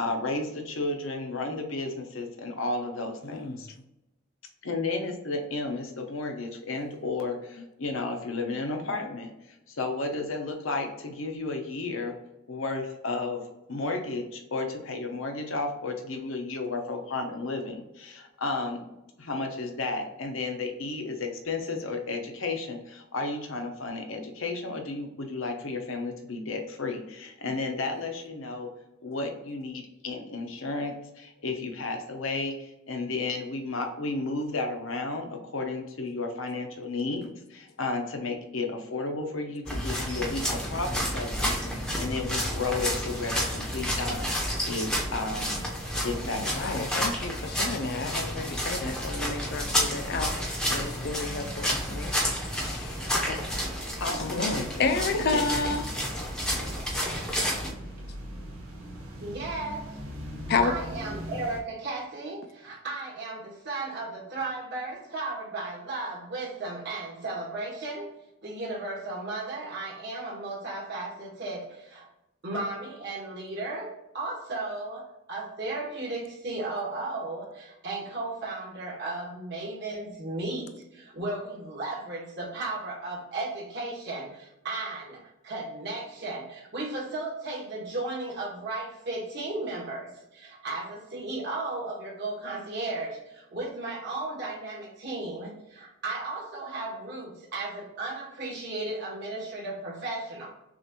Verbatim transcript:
uh, raise the children, run the businesses, and all of those things. Mm. And then it's the M, it's the mortgage, and or, you know, if you're living in an apartment. So what does it look like to give you a year worth of mortgage, or to pay your mortgage off, or to give you a year worth of apartment living? Um, how much is that? And then the E is expenses or education. Are you trying to fund an education, or do you, would you like for your family to be debt free? And then that lets you know what you need in insurance if you pass away. And then we we move that around according to your financial needs uh, to make it affordable for you, to give you a legal profit, and then we grow it to where we uh, is um, is that. Right. Thank you for sharing that. I have to say that when you start figuring it out, it's very helpful. Erica. Yes. Power. I am Erica Cassidy. I am the son of the Thriveverse, powered by love, wisdom, and celebration. The universal mother. I am a multifaceted mommy and leader. Also, a therapeutic C O O and co-founder of Maven's Meet, where we leverage the power of education and connection. We facilitate the joining of right fit team members. As a C E O of your Gold Concierge, with my own dynamic team, I also have roots as an unappreciated administrative professional.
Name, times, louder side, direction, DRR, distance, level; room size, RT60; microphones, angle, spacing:
voice 1, 0.0-3.7 4.6-9.3 9.7-12.1 12.5-13.4 13.7-18.8 19.2-28.7 29.0-45.5 46.0-46.9 54.0-54.7 55.1-55.4, left 3 dB, 70° left, 4 dB, 0.8 m, -33 dB
voice 2, 3.2-3.6 46.2-52.4 52.6-53.0 53.3-53.5 54.2-55.8 60.5-60.8, left 4 dB, 50° left, 7 dB, 0.4 m, -31 dB
sound 1, 39.7-57.7, equal, 5° left, 0.7 m, -30 dB
sound 2, 55.1-61.6, equal, 75° right, 1.2 m, -40 dB
voice 3, 59.2-60.0 60.6-68.1 68.4-72.1 72.4-100.5, right 2 dB, 55° right, -4 dB, 1.5 m, -35 dB
6.2 x 2.6 x 2.9 m, 0.93 s
head